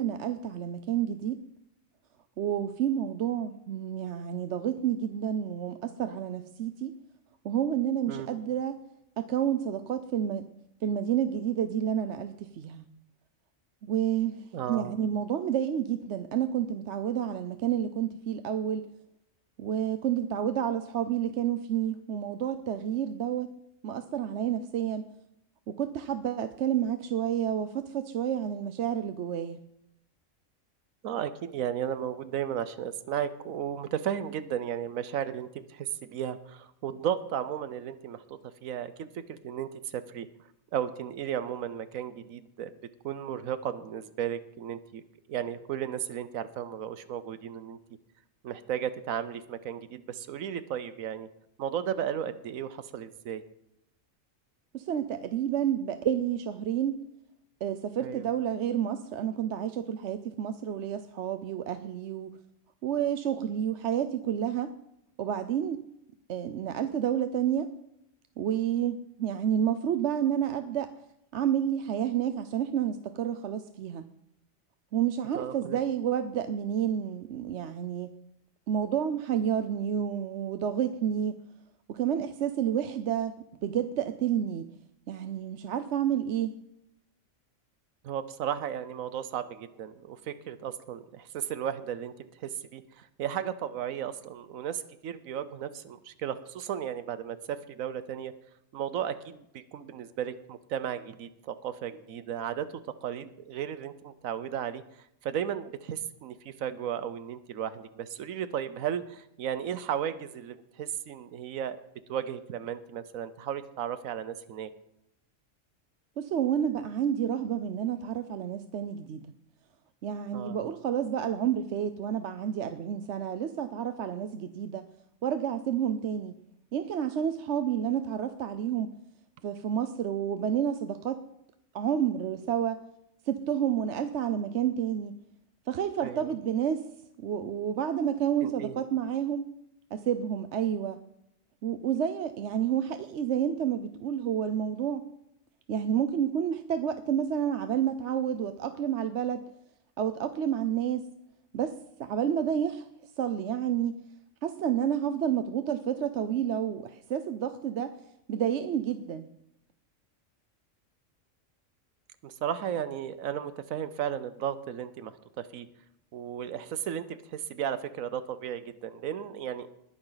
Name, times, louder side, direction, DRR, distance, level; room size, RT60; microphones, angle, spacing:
voice 1, 0.0-1.4 2.4-6.9 7.4-8.8 9.2-10.4 10.8-12.9 13.8-18.9 19.6-23.5 23.8-25.1 25.7-29.6 54.7-57.0 57.6-62.4 62.8-64.7 65.2-65.8 66.3-67.7 68.4-70.9 71.3-74.0 74.9-78.1 78.7-81.4 81.9-84.7 85.1-86.5 116.2-119.3 120.0-124.9 125.2-126.4 126.7-128.9 129.4-131.2 131.7-132.8 133.3-135.2 135.7-136.9 137.2-139.5 139.9-141.0 141.6-145.1 145.7-149.4 150.0-151.0 151.5-152.9 153.2-154.0 154.4-157.9 158.3-159.3, right 9 dB, 65° right, 10 dB, 0.9 m, -30 dB
voice 2, 14.5-15.0 31.0-40.3 40.7-42.7 43.0-45.0 45.3-47.8 48.4-51.3 51.6-53.4 58.0-58.3 75.4-75.8 88.0-92.1 92.4-92.8 93.2-98.3 98.7-102.7 103.0-104.8 105.2-111.8 112.1-114.7 120.3-120.6 136.0-136.3 138.4-138.8 162.2-165.7 166.1-169.9, right 9 dB, 90° right, 13 dB, 1.2 m, -34 dB
20.5 x 10.5 x 4.0 m, 0.80 s
omnidirectional pair, 1.4 m